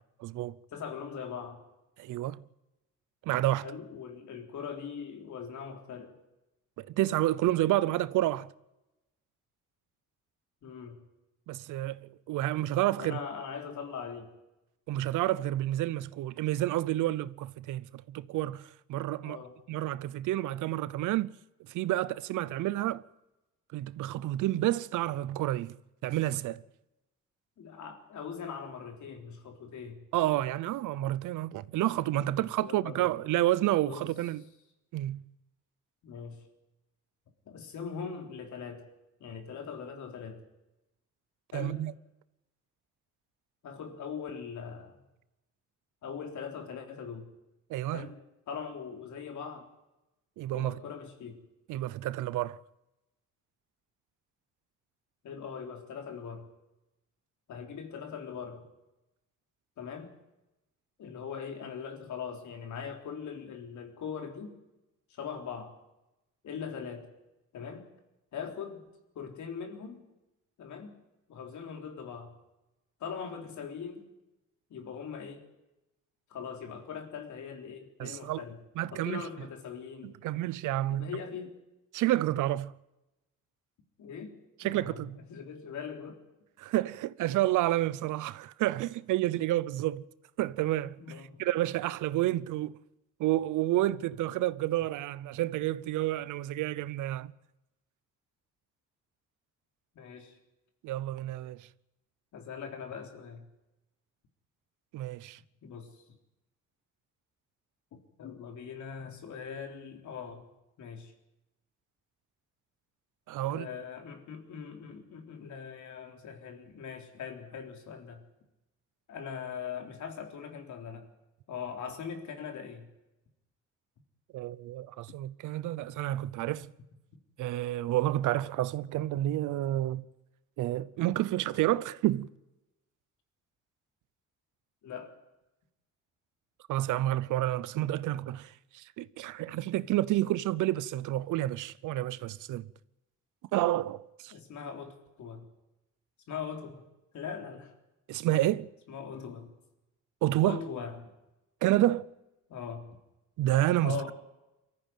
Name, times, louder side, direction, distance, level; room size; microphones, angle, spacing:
voice 1, 0.2-0.6 2.0-2.4 3.2-3.7 6.8-8.5 11.5-13.2 14.9-19.4 19.7-21.3 21.6-23.0 23.7-25.7 26.0-26.6 30.1-34.4 34.9-35.2 41.5-41.9 47.7-48.1 50.4-50.8 51.7-52.6 78.0-78.4 78.8-79.2 80.0-81.1 81.9-82.7 84.6-85.2 86.6-90.0 90.4-91.0 91.4-92.8 93.2-97.3 100.8-101.7 104.9-105.4 113.3-113.7 124.3-126.7 127.4-130.0 130.6-132.3 136.7-142.7 143.5-144.3 148.1-148.7 150.2-150.6 151.6-152.1 153.4-154.0, right 15 dB, 85° right, 0.8 m, -29 dB
voice 2, 0.7-1.6 3.6-6.2 10.6-11.0 13.0-14.3 19.2-19.6 27.6-30.0 32.3-33.2 33.8-34.1 36.0-36.4 37.5-38.9 39.2-40.4 41.5-41.8 43.6-45.0 46.0-47.3 47.9-48.2 48.5-49.7 50.5-51.4 55.2-56.5 57.5-58.7 59.8-60.1 61.0-64.5 65.1-65.7 66.4-67.1 67.5-67.9 68.3-68.9 69.2-70.1 70.6-71.0 71.3-72.4 73.0-74.1 74.7-75.5 76.3-78.6 78.9-80.1 80.9-81.6 84.0-84.4 84.6-86.2 91.0-91.4 100.0-100.4 102.3-103.5 105.6-106.1 107.9-110.5 110.8-111.1 113.5-118.3 119.1-121.1 121.5-122.9 134.8-135.1 144.3-145.5 146.3-146.8 147.1-147.7 148.9-149.5 150.4-151.1 152.5-153.0 153.8-154.1, left 6 dB, 70° left, 3.8 m, -41 dB
23.0 x 14.5 x 9.2 m
cardioid pair, 90°, 30 cm